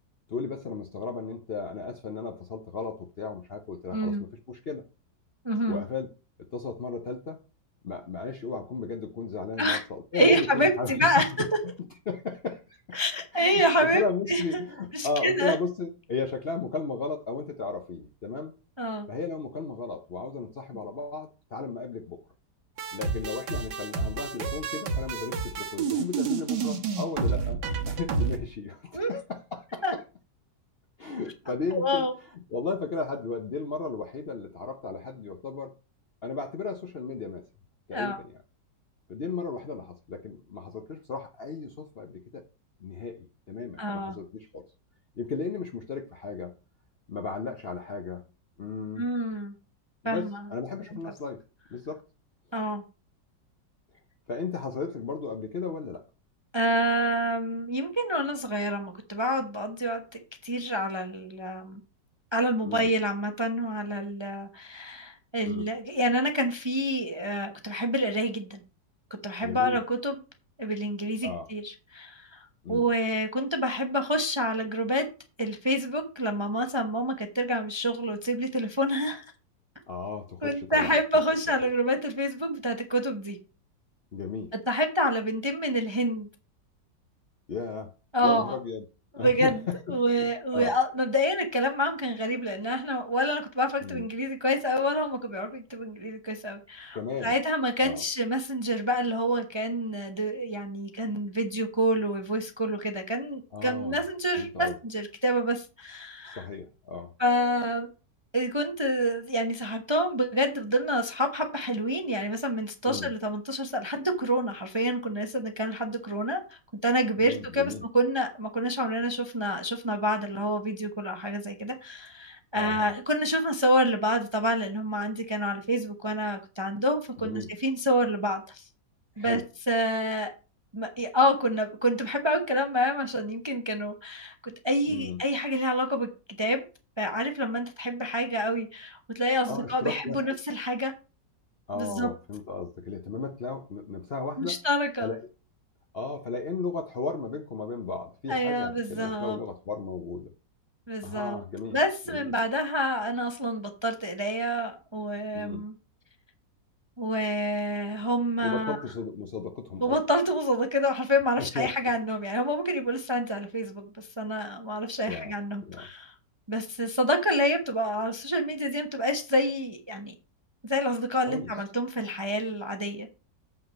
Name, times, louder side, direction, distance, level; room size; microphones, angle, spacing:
voice 1, 0.3-4.8 5.7-6.1 6.5-7.4 7.8-11.5 12.1-13.0 13.3-18.5 19.1-22.2 22.9-30.0 31.0-32.1 32.3-35.7 36.2-37.4 37.9-38.4 39.1-42.4 42.8-44.6 45.2-46.5 47.1-48.2 48.6-49.1 50.0-51.4 51.7-52.0 54.3-56.0 62.6-62.9 65.4-65.7 69.4-69.8 71.2-71.5 72.6-72.9 79.9-81.0 84.1-84.5 87.5-87.9 88.2-88.8 89.2-90.7 93.8-94.0 96.9-97.3 97.8-98.0 103.5-104.0 104.3-104.8 106.4-107.1 112.9-113.1 117.2-117.8 122.5-122.9 127.2-127.5 129.2-129.4 134.9-135.2 139.5-140.4 141.7-144.6 145.0-145.2 145.9-150.3 151.0-151.8 152.1-152.3 155.3-155.7 158.4-160.0 161.4-161.7 165.1-165.3 165.6-165.9 171.3-171.5, left 4 dB, 50° left, 0.8 m, -35 dB
voice 2, 3.9-4.2 5.4-5.8 9.6-9.8 10.1-11.3 12.9-14.0 14.3-14.6 14.9-15.5 18.8-19.1 28.9-29.2 29.8-29.9 31.7-32.1 37.9-38.2 43.8-44.2 49.0-49.5 50.0-50.4 52.5-52.8 56.5-61.8 62.3-68.6 69.1-70.2 70.6-75.1 75.4-79.2 80.4-83.4 84.7-86.3 88.1-88.6 89.1-106.4 107.2-107.9 108.3-128.6 129.2-129.4 129.7-130.3 130.7-136.1 136.4-136.6 137.0-140.9 141.7-142.1 144.4-145.1 148.3-149.4 150.9-151.4 151.7-155.8 157.0-158.8 159.8-166.1 166.5-170.1 170.6-173.1, equal, 25° right, 0.7 m, -27 dB
sound 1, 22.8-28.4, right 5 dB, 75° right, 1.8 m, -29 dB
7.8 x 5.9 x 5.3 m
omnidirectional pair, 1.9 m